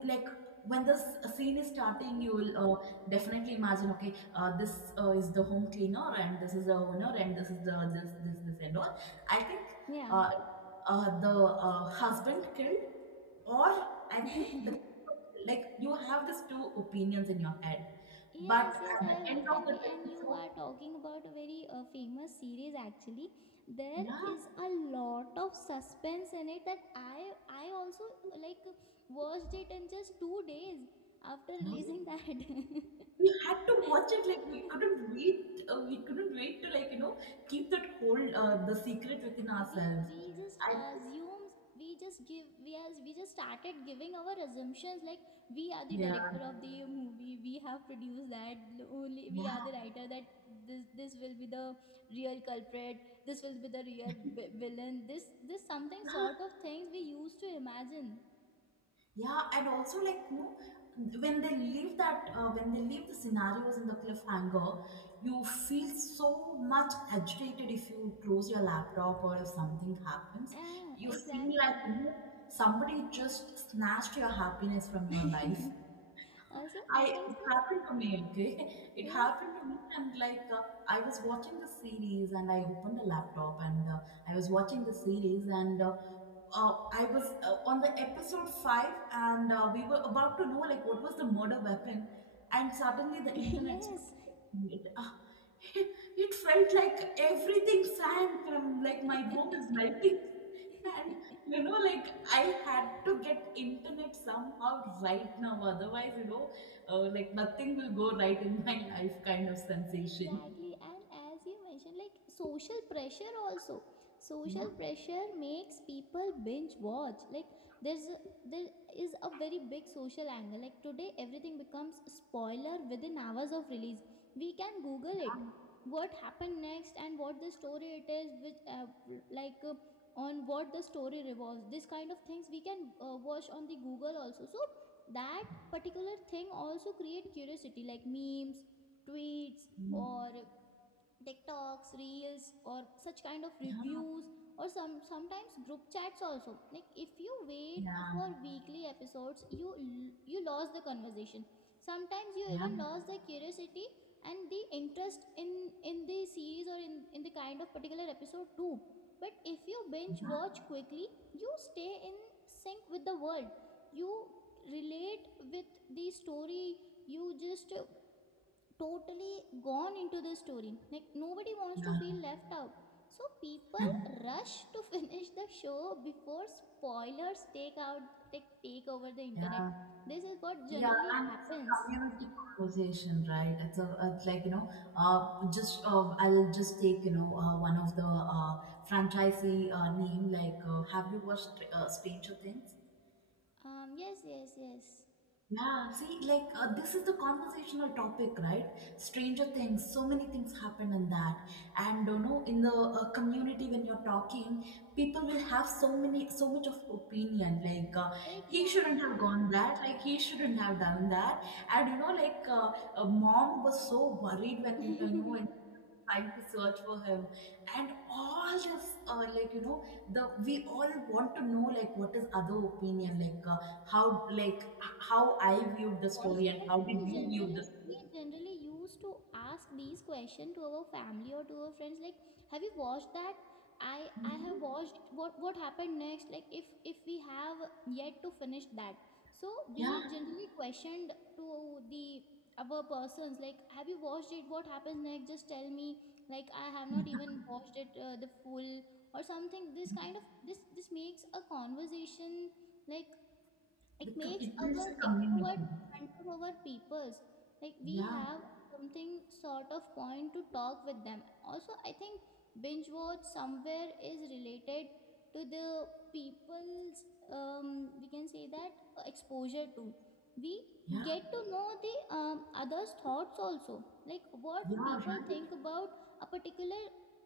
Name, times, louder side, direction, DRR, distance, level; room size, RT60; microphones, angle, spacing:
voice 1, 0.0-9.7 10.1-10.4 10.8-12.9 13.5-14.8 15.1-20.4 24.0-24.3 31.6-31.9 33.2-40.1 40.6-40.9 45.9-46.3 49.3-49.7 56.0-56.3 59.2-60.7 61.0-72.2 72.5-75.6 76.5-77.2 77.4-86.0 86.5-92.1 92.5-93.8 94.5-95.2 95.6-110.4 114.4-114.7 125.3-125.5 139.8-140.1 143.7-144.0 147.8-148.2 152.5-152.8 160.2-160.4 171.8-172.2 173.8-174.1 179.4-179.7 180.7-181.3 181.7-192.6 195.5-215.5 216.1-227.6 227.9-228.0 234.2-234.6 239.8-240.1 246.9-247.4 249.9-250.0 254.0-255.7 257.8-258.3 270.9-271.1 274.6-275.4, right 3 dB, 35° right, 10 dB, 1.1 m, -34 dB
voice 2, 9.9-10.3 14.2-14.8 18.3-30.9 31.2-32.9 33.8-33.9 39.6-53.0 53.3-58.2 70.5-71.8 75.1-75.7 76.2-77.6 79.0-79.3 93.3-94.3 99.3-99.6 100.7-101.0 109.9-113.8 114.2-124.0 124.4-125.3 125.8-129.8 130.1-134.7 135.1-138.6 139.1-139.7 139.9-140.5 141.2-144.3 144.6-147.8 148.1-151.4 151.8-153.9 154.2-158.8 159.2-163.5 163.9-164.3 164.6-166.8 167.1-167.9 168.8-172.7 173.1-179.6 180.1-181.8 193.6-195.0 208.2-208.8 214.8-215.4 226.1-233.4 233.8-239.0 239.3-242.2 242.6-246.0 246.3-248.8 249.1-252.5 252.9-253.1 254.0-254.9 255.3-255.6 255.9-257.2 257.6-262.2 262.5-264.9 265.3-269.9 270.4-270.6 270.9-276.9, left 1 dB, 10° left, 9 dB, 0.7 m, -45 dB
27.5 x 26.0 x 7.8 m, 2.6 s
wide cardioid pair, 50°, 46 cm